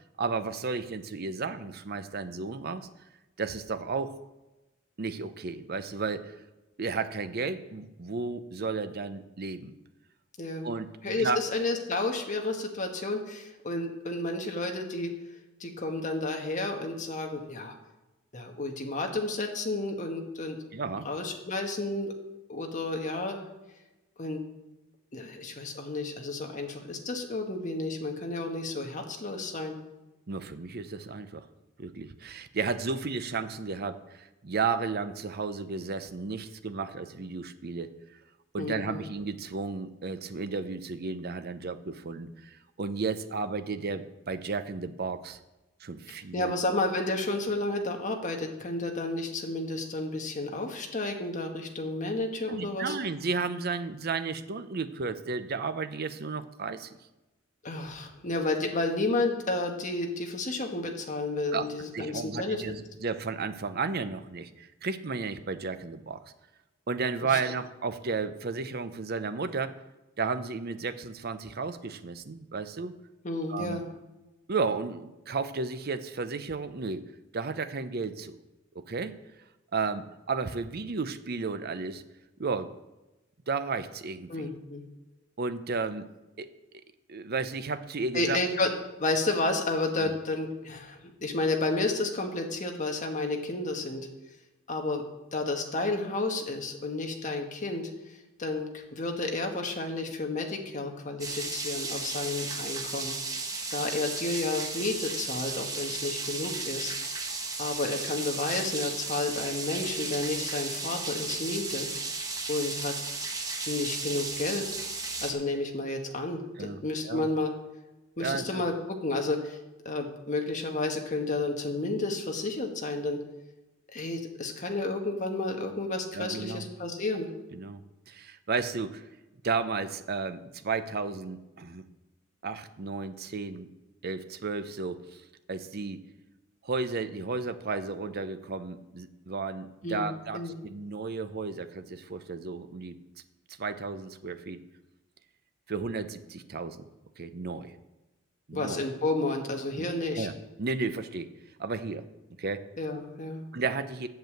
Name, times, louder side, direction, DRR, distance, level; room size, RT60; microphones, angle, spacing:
voice 1, 0.2-2.9 3.4-4.2 5.0-6.3 6.8-9.7 10.6-11.4 20.7-21.1 30.3-31.5 31.8-37.9 38.5-45.4 45.8-46.5 52.5-57.0 61.5-61.7 61.9-66.2 66.9-69.8 70.2-72.9 73.5-73.8 74.5-77.0 77.3-78.4 78.7-79.1 79.7-82.0 82.4-82.7 83.5-84.5 85.4-86.1 86.4-86.5 87.1-88.4 90.0-90.1 116.6-117.3 118.2-118.6 126.1-126.6 127.5-129.1 129.4-131.8 132.4-133.7 134.0-135.2 135.5-136.0 136.6-143.0 143.5-144.6 145.7-146.8 147.2-147.8 148.5-148.8 149.8-149.9 150.1-151.3 151.6-152.1 152.4-152.7 153.5-154.1, right 4 dB, 50° right, 11 dB, 0.7 m, -33 dB
voice 2, 11.0-15.1 15.6-17.7 18.3-20.6 21.0-22.1 22.5-23.5 24.2-24.4 25.1-29.8 38.6-39.0 46.3-52.9 57.6-62.6 67.2-67.4 73.2-73.9 84.3-84.8 88.1-88.7 89.0-94.0 94.7-95.0 95.3-97.9 98.4-103.1 103.7-106.9 107.6-111.9 112.5-113.0 113.7-114.8 115.2-117.5 118.2-119.6 119.8-123.2 123.9-127.3 139.8-140.5 148.5-150.3 152.8-153.4, left 2 dB, 40° left, 3 dB, 1.4 m, -31 dB
sound 1, 101.2-115.3, right 3 dB, 20° right, 1.2 m, -34 dB
8.0 x 6.9 x 7.7 m, 1.0 s
head